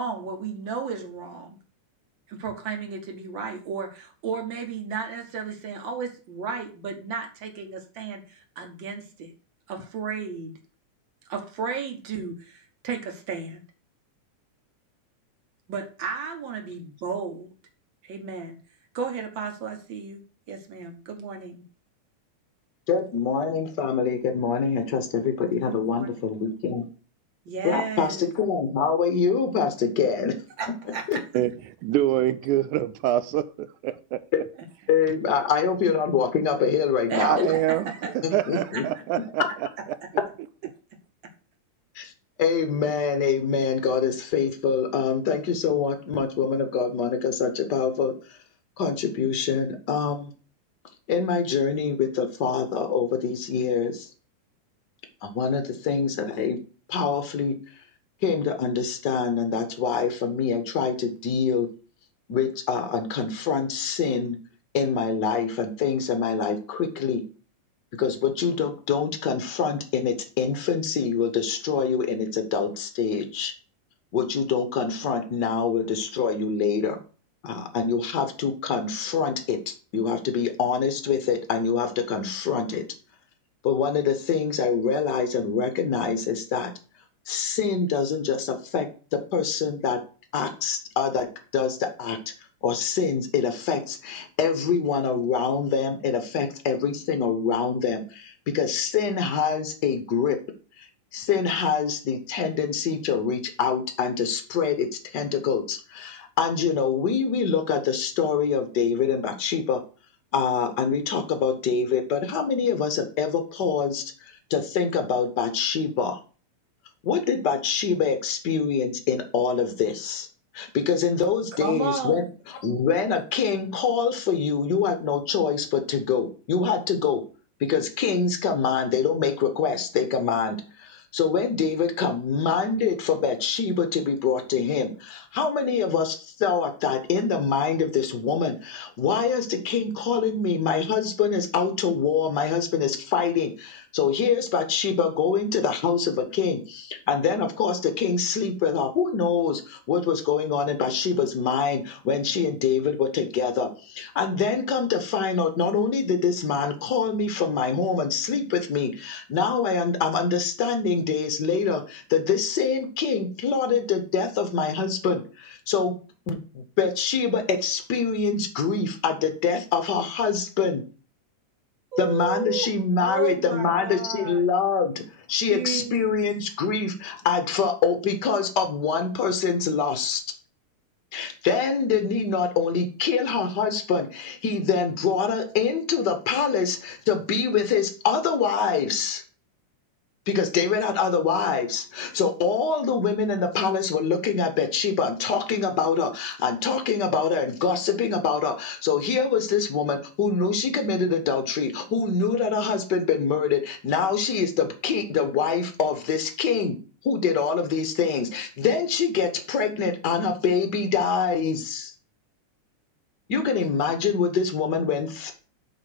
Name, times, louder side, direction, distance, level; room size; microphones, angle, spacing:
voice 1, 0.0-1.6 2.3-8.2 8.6-9.3 9.7-10.5 11.3-13.6 15.7-17.5 18.1-18.6 18.9-20.2 20.5-21.6 25.6-26.2 27.5-28.3 30.6-31.0 37.1-37.3 37.5-38.1 38.7-38.8 121.6-122.3 171.9-172.7 173.0-174.4 175.5-176.2, right 6 dB, 50° right, 1.6 m, -33 dB
voice 2, 22.9-26.9 27.6-30.4 30.7-31.5 34.3-34.4 34.9-37.6 38.2-38.9 39.4-39.5 41.9-42.1 42.4-48.1 48.8-50.3 51.1-54.1 55.2-56.6 56.9-57.6 58.2-61.7 62.3-64.4 64.7-67.2 68.0-73.5 74.1-77.0 77.4-79.6 79.9-82.8 83.6-86.7 87.3-90.0 90.3-91.3 91.5-92.2 92.6-100.4 100.8-100.9 101.1-109.8 110.3-114.0 114.5-116.2 117.0-120.3 120.5-127.2 127.6-165.9 166.3-170.8 172.0-180.2 181.1-189.2 190.3-206.8 207.0-211.9 213.3-215.3, left 6 dB, 75° left, 0.9 m, -25 dB
voice 3, 31.8-34.2 37.2-39.4, right 13 dB, 85° right, 2.1 m, -25 dB
8.7 x 3.2 x 6.2 m
omnidirectional pair, 3.5 m